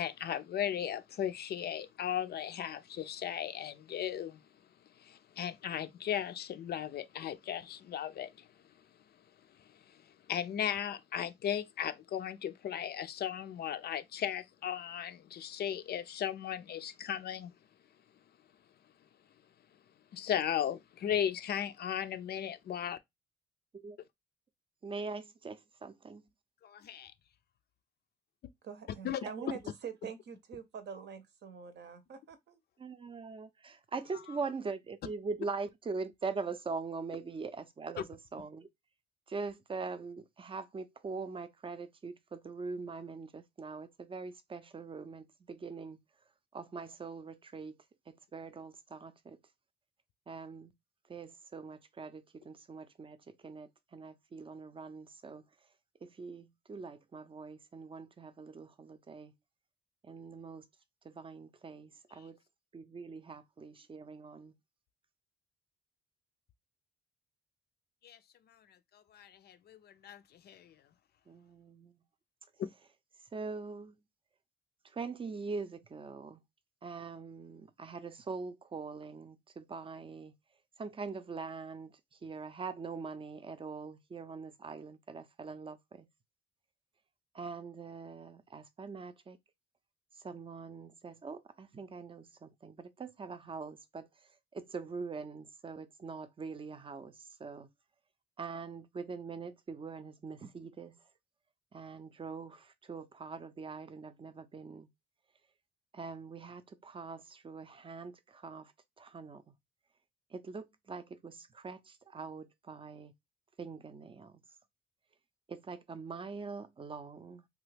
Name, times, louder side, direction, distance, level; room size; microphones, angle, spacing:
voice 1, 0.0-4.4 5.0-8.5 9.7-17.5 20.1-23.0 26.6-27.1 29.0-29.2 68.0-68.2 68.5-68.6 68.9-70.7 72.6-72.7, left 9 dB, 55° left, 0.4 m, -36 dB
voice 2, 24.8-26.2 32.8-38.7 39.3-46.0 46.5-47.8 48.1-49.4 50.3-50.7 51.1-55.4 56.0-59.3 60.0-60.7 61.0-62.4 62.7-64.5 71.3-72.0 73.3-74.0 74.8-76.4 76.8-80.3 80.8-86.1 87.3-89.4 90.1-94.1 94.5-97.7 98.4-101.0 101.7-104.9 105.9-108.7 109.0-109.5 110.3-113.1 113.6-114.4 115.5-117.5, right 4 dB, 25° right, 0.5 m, -43 dB
voice 3, 28.6-32.6, right 6 dB, 60° right, 0.7 m, -45 dB
2.9 x 2.3 x 3.3 m
cardioid pair, 90°, 20 cm